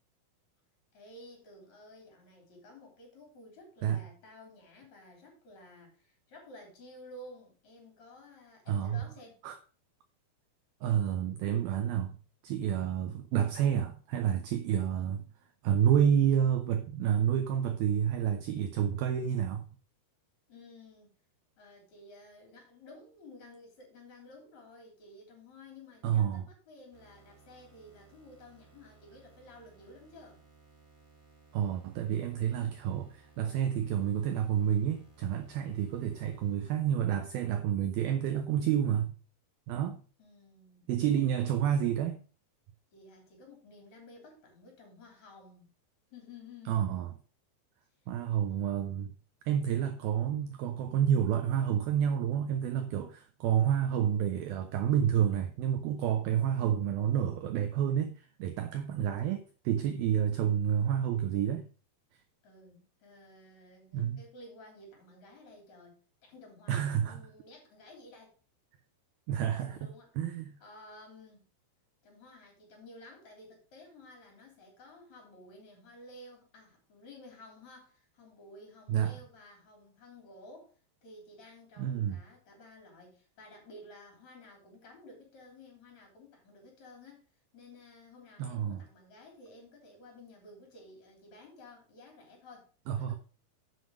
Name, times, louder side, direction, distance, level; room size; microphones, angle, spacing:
voice 1, 0.9-9.4 20.5-21.1 21.6-30.4 40.2-41.4 42.9-45.7 46.1-46.9 48.5-49.1 62.4-68.3 69.4-70.2 70.6-71.4 72.0-80.7 81.0-87.3 87.5-92.7 93.0-93.2, left 1 dB, 40° left, 4.1 m, -53 dB
voice 2, 8.7-9.0 9.4-9.6 10.8-12.2 12.4-15.3 15.6-19.6 26.0-26.5 31.5-39.1 39.7-40.0 40.9-42.2 46.7-47.1 48.1-49.1 49.5-61.7 63.9-64.2 66.7-67.2 69.3-69.9 70.2-70.5 78.9-79.1 81.8-82.2 88.4-88.8 92.9-93.2, right 9 dB, 90° right, 2.1 m, -29 dB
sound 1, 26.9-36.6, right 4 dB, 20° right, 2.5 m, -61 dB
7.8 x 7.7 x 5.1 m
omnidirectional pair, 5.2 m